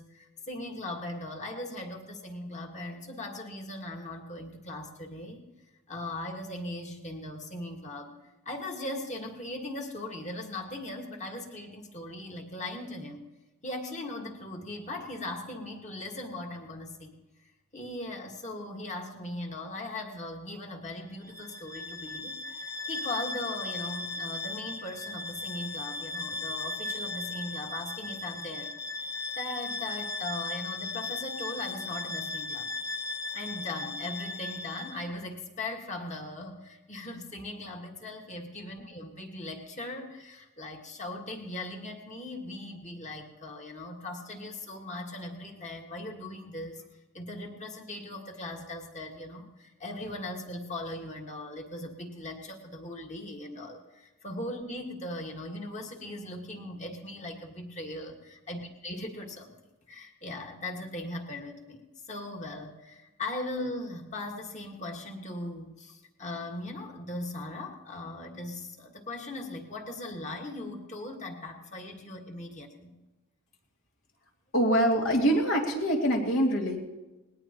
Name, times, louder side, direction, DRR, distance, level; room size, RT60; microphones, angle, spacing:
voice 1, 0.0-5.5 5.9-8.2 8.5-13.2 13.6-17.2 17.7-28.7 29.4-32.7 33.3-46.8 47.1-59.5 59.9-61.8 62.1-73.0, left 1 dB, 35° left, 1 dB, 1.9 m, -39 dB
Bowed string instrument, 21.2-35.1, left 3 dB, 15° left, 0.5 m, -37 dB
voice 2, 74.5-76.8, equal, 70° left, 0 dB, 2.8 m, -24 dB
20.0 x 19.0 x 3.0 m, 1.1 s
head